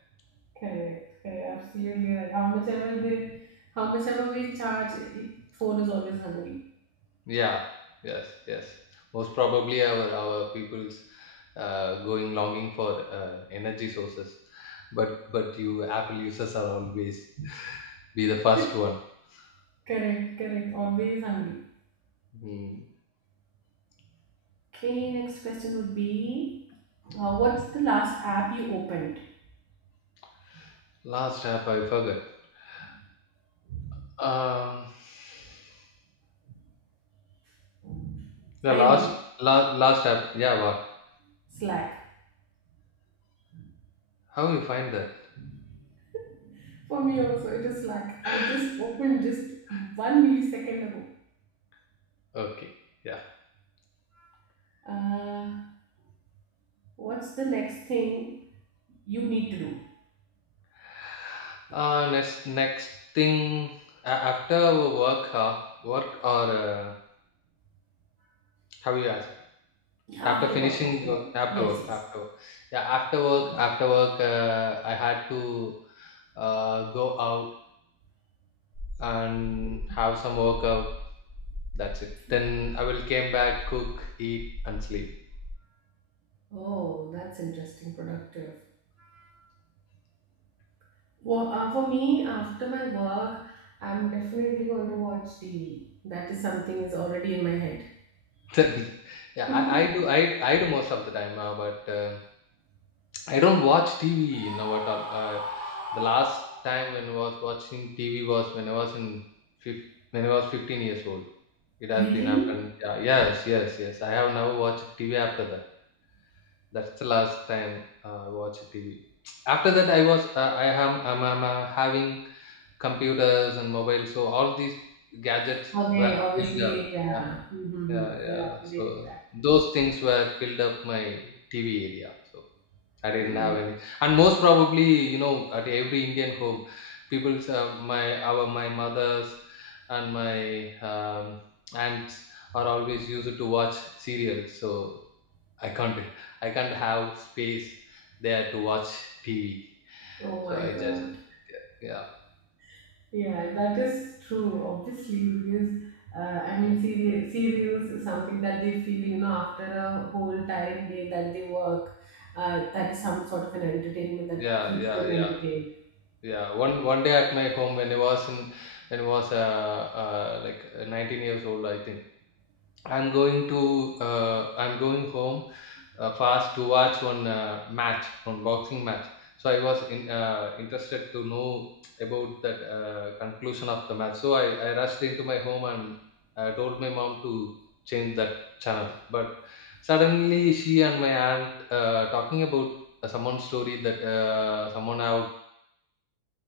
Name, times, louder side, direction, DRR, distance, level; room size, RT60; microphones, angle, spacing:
voice 1, 0.6-3.4 3.8-6.6 16.8-16.9 17.4-17.8 18.6-18.7 19.9-21.7 24.7-26.6 27.1-29.3 33.7-34.0 36.5-36.6 37.8-38.3 38.7-39.1 41.5-42.0 43.5-43.7 45.4-45.8 46.1-51.1 54.2-54.3 54.9-55.6 57.0-58.4 59.1-59.9 70.1-71.9 73.5-73.6 79.6-79.8 82.3-82.4 86.5-88.6 89.0-89.1 91.2-97.9 99.5-99.9 111.9-112.6 125.7-129.2 133.2-133.6 150.2-151.2 152.6-152.8 153.1-165.6, right 6 dB, 70° right, -2 dB, 0.7 m, -30 dB
voice 2, 7.3-7.7 8.0-8.7 9.1-14.3 14.5-17.2 17.4-18.9 22.4-22.8 30.6-30.7 31.0-32.3 32.6-32.9 34.2-35.6 38.6-39.1 39.4-40.9 44.3-45.1 48.2-48.6 52.3-52.7 53.0-53.2 60.8-63.7 64.0-66.9 68.8-69.4 70.2-77.5 79.0-81.0 81.7-85.1 98.5-102.2 103.3-109.2 109.6-109.8 110.1-111.2 111.8-115.6 116.7-118.9 119.5-124.8 125.1-126.8 127.1-127.3 127.9-132.1 133.0-141.4 141.7-145.0 145.6-147.7 148.2-149.6 149.9-150.2 150.5-150.9 151.5-152.1 164.4-165.3 166.2-172.0 172.8-179.0 179.4-181.6 182.0-185.9 186.4-187.5 187.9-192.7 193.0-195.3, left 6 dB, 80° left, 3 dB, 1.2 m, -27 dB
sound 1, 78.7-85.5, left 1 dB, 60° left, 0.7 m, -37 dB
Screaming, 104.3-107.0, equal, 40° right, 0.4 m, -36 dB
3.4 x 2.9 x 3.2 m, 0.70 s
omnidirectional pair, 1.8 m